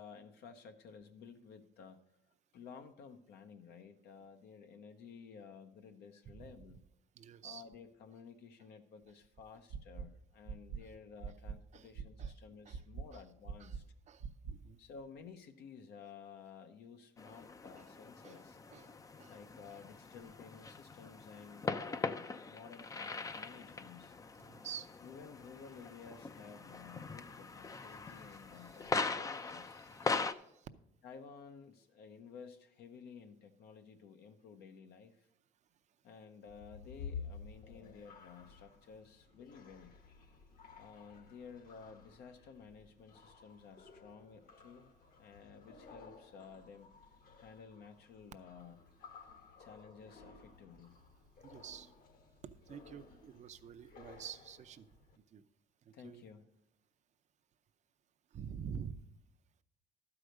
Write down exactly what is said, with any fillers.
uh, infrastructure is built with uh, long-term planning, right? Uh, their energy uh, grid is reliable, uh, Yes. their communication network is faster, and their uh, transportation system is more advanced. So many cities uh, use smart uh, sensors like uh, digital payment systems and uh, modern traffic managements. Yes. Even rural areas have uh, huge capabilities in uh, smart cities. Taiwan uh, invests heavily in technology to improve daily life, and uh, they uh, maintain their uh, structures very well. Uh, their uh, disaster management systems are strong too, uh, which helps uh, them handle natural uh, challenges effectively. Yes. Thank you. It was really a nice session with you. Thank Thank you. you.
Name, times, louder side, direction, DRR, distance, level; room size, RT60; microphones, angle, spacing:
voice 1, 0.0-2.0 2.5-6.8 7.4-13.8 14.8-18.6 19.3-24.1 25.0-29.8 31.0-35.3 36.0-39.9 40.8-44.9 45.2-46.9 47.4-48.8 49.6-50.9 55.9-56.5, left 6 dB, 70° left, 6 dB, 0.8 m, -54 dB
voice 2, 7.2-7.6 11.7-11.9 12.2-12.3 12.7-12.8 13.1-13.2 13.6-13.8 14.1-14.8 17.3-17.4 17.8-17.9 18.2-18.4 18.7-18.9 19.2-19.4 24.4-24.9 28.1-29.1 29.8-30.7 51.4-51.9 52.7-54.9 55.3-55.4 55.9-56.2 58.3-59.0, right 7 dB, 45° right, 10 dB, 0.6 m, -49 dB
sound 1, 9.7-10.0 10.4-10.8 11.2-11.6 11.9-12.3 12.7-13.0 13.4-13.8 14.2-14.5, right 6 dB, 90° right, 0.7 m, -42 dB
sound 2, 17.2-30.3, left 4 dB, 20° left, 0.4 m, -41 dB
sound 3, 36.4-55.2, left 6 dB, 55° left, 1.3 m, -54 dB
12.0 x 4.9 x 6.4 m, 0.81 s
cardioid pair, 110°, 17 cm